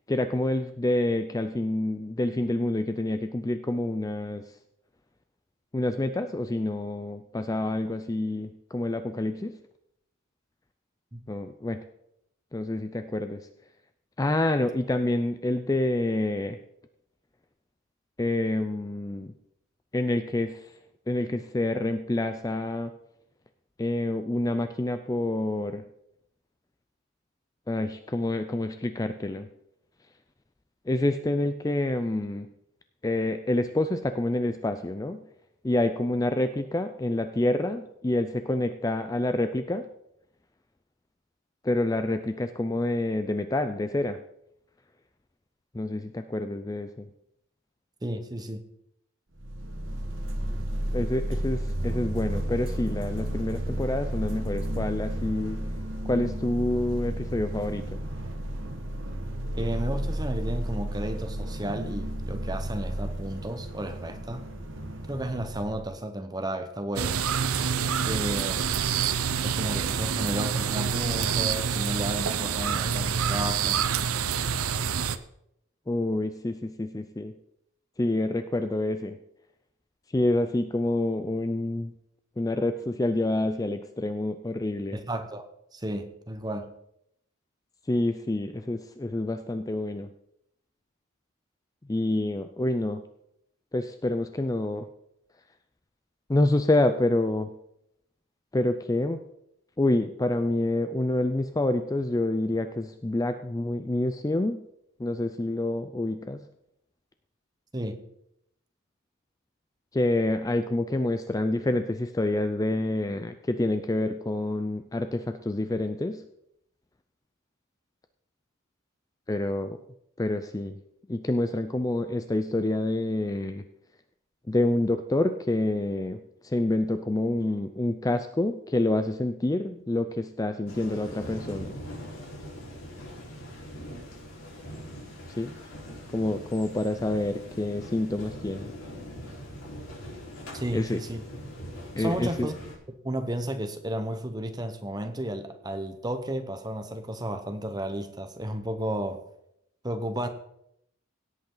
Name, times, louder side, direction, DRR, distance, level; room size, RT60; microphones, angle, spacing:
voice 1, 0.1-4.6 5.7-9.6 11.3-11.8 12.5-13.5 14.2-16.6 18.2-19.3 19.9-20.8 21.1-22.9 23.8-25.9 27.7-29.5 30.9-32.5 33.0-35.2 35.6-39.9 41.6-44.2 45.7-47.1 50.9-55.7 56.0-58.0 75.9-77.4 78.0-79.2 80.1-81.9 82.4-85.0 87.9-90.1 91.9-93.0 93.7-94.9 96.3-97.5 98.5-99.2 99.8-104.6 105.0-106.5 109.9-116.2 119.3-119.8 120.2-120.8 121.1-123.6 124.5-131.8 135.3-135.5 136.1-138.7 140.7-141.0 141.9-142.5, left 1 dB, 15° left, 9 dB, 0.4 m, -27 dB
voice 2, 48.0-48.6 59.6-64.5 65.1-67.2 68.0-68.8 69.4-73.9 84.9-85.5 85.7-86.7 107.7-108.0 140.5-141.2 142.0-142.5 143.0-149.2 149.8-150.3, right 1 dB, 20° right, 8 dB, 0.9 m, -33 dB
sound 1, 49.4-65.9, right 1 dB, 60° right, 1.5 m, -32 dB
sound 2, 67.0-75.2, right 7 dB, 80° right, 0.6 m, -27 dB
sound 3, 130.7-142.7, equal, 80° left, 4.5 m, -42 dB
17.0 x 8.2 x 3.9 m, 0.77 s
head